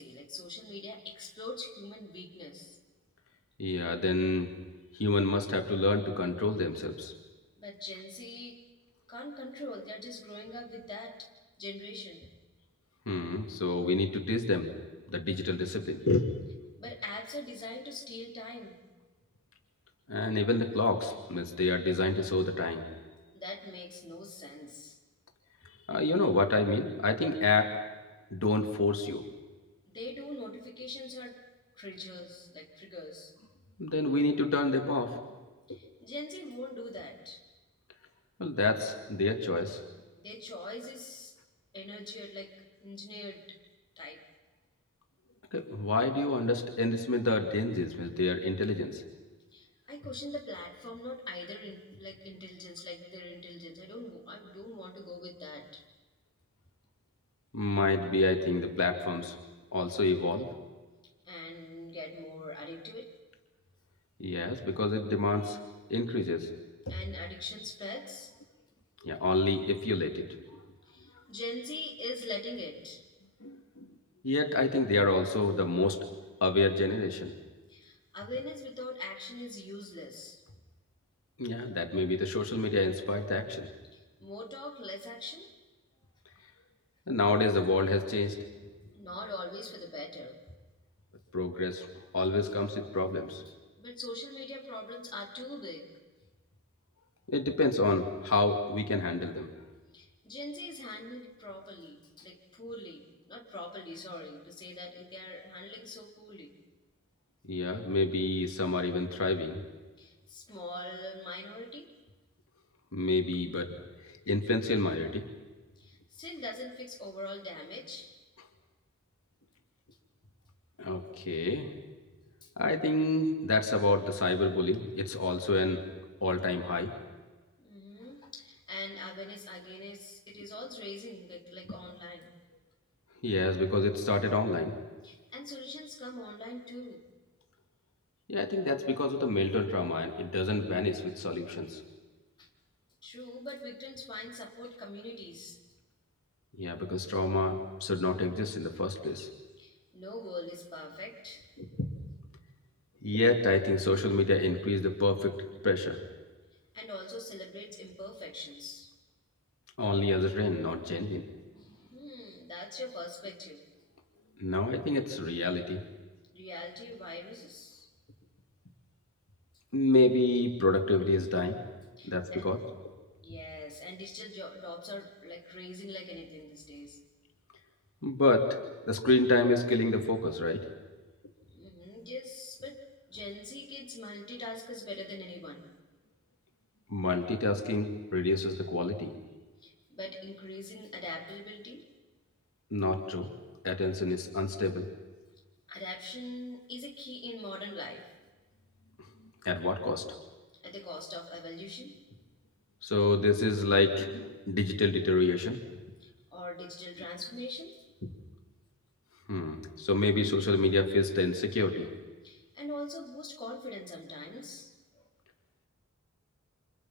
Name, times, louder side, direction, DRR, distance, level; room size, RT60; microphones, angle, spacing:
voice 1, 0.0-2.8 7.6-8.6 9.1-11.3 11.6-12.3 16.8-18.8 23.3-25.0 29.9-31.4 31.8-33.3 35.7-37.4 40.2-41.3 41.7-42.6 42.8-43.6 44.0-44.2 49.5-55.8 61.2-63.1 66.9-68.4 70.5-73.0 77.7-80.4 83.9-85.5 88.9-90.4 93.8-95.8 99.9-106.5 110.0-111.9 115.8-118.2 122.4-122.5 127.6-132.3 135.0-137.0 142.4-142.5 143.0-145.6 149.6-151.5 156.7-158.9 161.5-163.6 166.3-167.9 172.0-172.6 173.2-177.0 181.5-182.8 183.1-185.7 189.6-191.8 195.7-198.1 200.6-201.9 206.0-207.8 212.2-214.7 215.0-215.1, left 2 dB, 20° left, 0 dB, 4.1 m, -43 dB
voice 2, 3.6-4.5 4.9-7.1 13.1-14.7 15.1-16.3 20.1-22.9 25.9-27.8 28.3-29.2 33.8-35.2 38.4-39.8 45.5-49.0 57.5-59.4 59.7-60.5 64.2-65.6 65.9-66.6 69.0-70.3 73.4-73.9 74.2-76.0 76.4-77.3 81.4-83.7 87.1-88.4 91.3-91.9 92.1-93.4 97.3-99.5 107.5-109.6 112.9-113.7 114.3-115.2 120.8-121.7 122.6-125.9 126.2-126.9 133.2-134.8 138.3-141.8 146.6-149.3 151.6-151.9 153.0-155.4 155.6-156.0 159.8-161.2 164.4-165.8 169.7-171.6 172.0-172.6 178.0-178.6 178.9-180.7 186.9-189.1 192.7-193.3 193.6-194.9 199.4-200.1 202.8-205.6 208.0-208.1 209.3-211.9, left 2 dB, 80° left, 4 dB, 2.6 m, -28 dB
30.0 x 27.0 x 5.8 m, 1.2 s
head